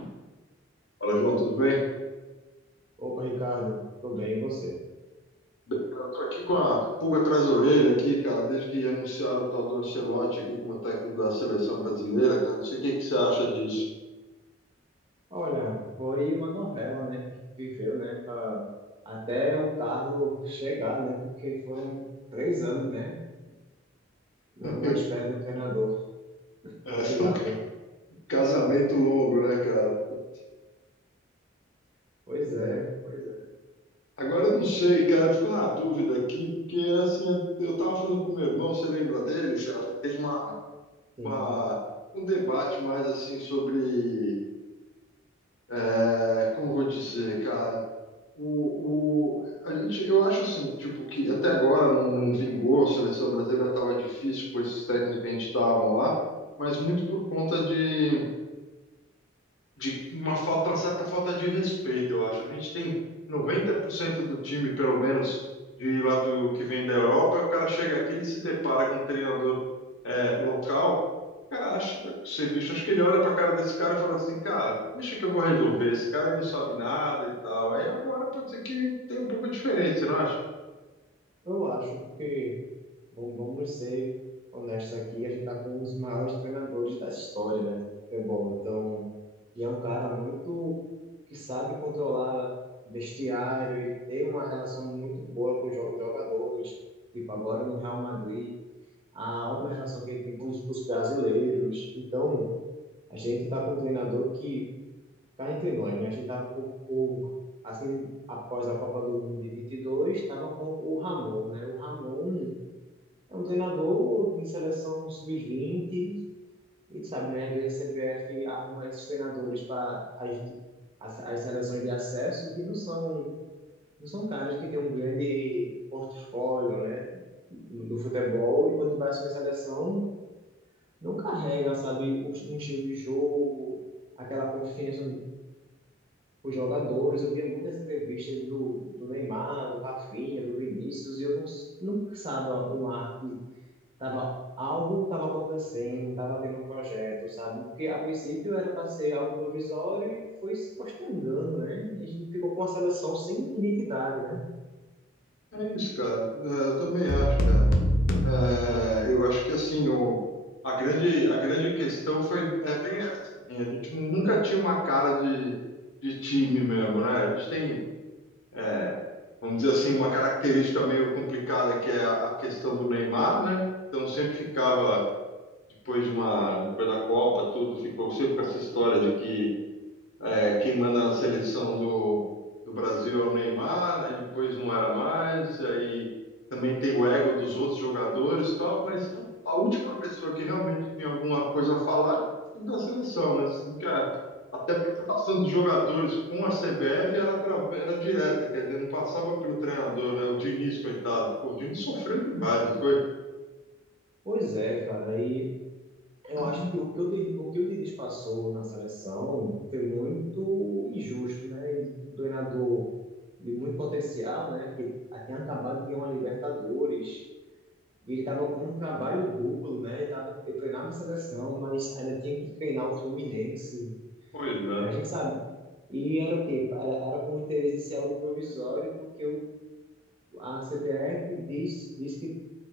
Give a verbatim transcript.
Fala, João, tudo bem? Opa, Ricardo, tô bem, e você? Bem, cara, tô aqui com a pulga atrás da orelha aqui, cara, desde que anunciaram o tal do Ancelotti aqui como técnico da seleção brasileira, cara. Não sei o que que você acha disso. Olha, foi uma novela, né, que viveu, né, pra até o cargo chegar, né, porque foram três anos, né, no- à espera do treinador. É, foi um ca- Complicado. casamento longo, né, cara? Pois é, É. pois é. Agora eu não sei, cara, ficou na dúvida aqui, porque assim, eu tava falando com meu irmão, você lembra dele, cara? Tem uma, Sim, uma, um debate mais assim sobre, é, como eu vou dizer, cara? O, o, a gente, eu acho assim, tipo, que até agora não, não vingou, a seleção brasileira estava difícil com esses técnicos que a gente estavam lá, mas muito por conta de, de uma falta, uma certa falta de respeito, eu acho. A gente tem noventa por cento do time, pelo menos, de lá do que vem da Europa, e o cara chega aqui, ele se depara com um treinador é, local. Cara, acho, não sei, bicho, acho que ele olha pra cara desse cara e fala assim, cara, deixa que eu vou resolver, esse cara não sabe nada e tal. Aí agora pode ser que tenha um pouco diferente, você não acha? eu acho, porque, bom, vamos ser honestos aqui, a gente tá com um dos maiores treinadores da história, né, do futebol, então, e é um cara muito que sabe controlar vestiário e tem uma relação muito boa com os jo- jogadores, tipo agora no Real Madrid, a outra relação que ele tem com os, os brasileiros. Então, a gente tá com um treinador que, cá entre nós, né? A gente tava com o, assim, após a Copa do Mundo de vinte e dois, estava com o Ramon, né? O Ramon é um treinador de seleção sub vinte e sabe, né? A C B F arruma esses treinadores para as, as seleções de acesso que não são, não são caras que têm um grande portfólio, né? Do futebol, e quando vai assumir a seleção, não carrega, sabe, um, um estilo de jogo, aquela confiança com os jogadores. Eu vi muitas entrevistas do, do Neymar, do Rafinha, do Vinícius, e eu não, não passava um ar que tava, algo estava acontecendo, estava tendo um projeto, sabe? Porque a princípio era para ser algo provisório e foi se postergando, né? E a gente ficou com a seleção sem identidade, né? É isso, cara. É, eu também acho, cara. É, eu acho que assim, o, a grande, a grande questão foi é bem essa, assim, a gente nunca tinha uma cara de, de time mesmo, né? A gente tem, é, vamos dizer assim, uma característica meio complicada que é a a questão do Neymar, né? Então sempre ficava, depois de uma, depois da Copa, tudo, ficou sempre com essa história de que é, quem manda na seleção do, do Brasil é o Neymar, aí depois não era mais, aí também tem o ego dos outros jogadores e tal, mas a última pessoa que realmente tem alguma coisa a falar é da seleção, né? Assim, que a- até a participação dos jogadores com a C B F era, atra- era direta, quer dizer, não passava pelo treinador, né? O Diniz, coitado. Pô, o Diniz sofreu demais, não foi? Pois é, cara, e eu acho que o que o Diniz, o que o Diniz passou na seleção foi muito injusto, né? E um treinador de muito potencial, né? Que tinha acabado de ganhar uma Libertadores, e ele estava com um trabalho duplo, né? Ele, tava, ele treinava a seleção, mas ainda tinha que treinar o Fluminense, Pois né? A é. gente sabe. E era o quê? Era, era com o interesse de ser algo provisório, porque o, a C B F diz, diz que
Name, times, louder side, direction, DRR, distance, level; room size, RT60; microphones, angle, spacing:
voice 1, 1.0-1.8 5.7-13.9 24.6-24.9 26.8-27.3 28.3-30.0 32.4-32.7 34.2-40.5 41.2-41.7 42.1-44.3 45.7-47.8 48.4-56.1 56.6-58.2 59.8-62.9 63.3-65.4 65.8-69.6 70.0-71.0 71.5-80.4 155.5-157.6 158.2-160.2 160.6-163.2 163.5-165.5 166.0-167.7 168.5-169.0 169.4-173.6 173.9-175.0 175.8-179.5 180.2-182.2 182.7-186.1 186.5-192.3 192.5-194.1 194.5-194.8 195.1-203.0 206.4-206.7 224.3-224.9, equal, 85° left, -2 dB, 1.0 m, -27 dB
voice 2, 3.0-4.7 15.3-18.7 19.1-22.0 22.3-23.2 24.6-26.0 26.6-27.5 32.3-33.5 41.2-41.5 81.4-82.5 83.2-84.1 84.5-87.8 88.1-89.1 89.5-90.8 91.3-92.5 92.9-96.7 97.1-98.5 99.1-102.5 103.1-104.6 105.4-107.2 107.6-112.5 113.3-116.2 116.9-120.5 121.0-123.3 124.0-127.2 127.5-130.0 131.0-133.8 134.2-135.2 136.4-143.3 144.0-154.5 204.2-205.5 206.2-211.9 212.2-212.8 213.4-217.2 218.0-223.9 224.8-225.4 225.9-229.4 230.3-232.3, equal, 30° right, -2 dB, 0.6 m, -31 dB
sound 1, 157.1-159.3, equal, 50° left, 0.4 m, -24 dB
4.3 x 3.2 x 2.3 m, 1.2 s
head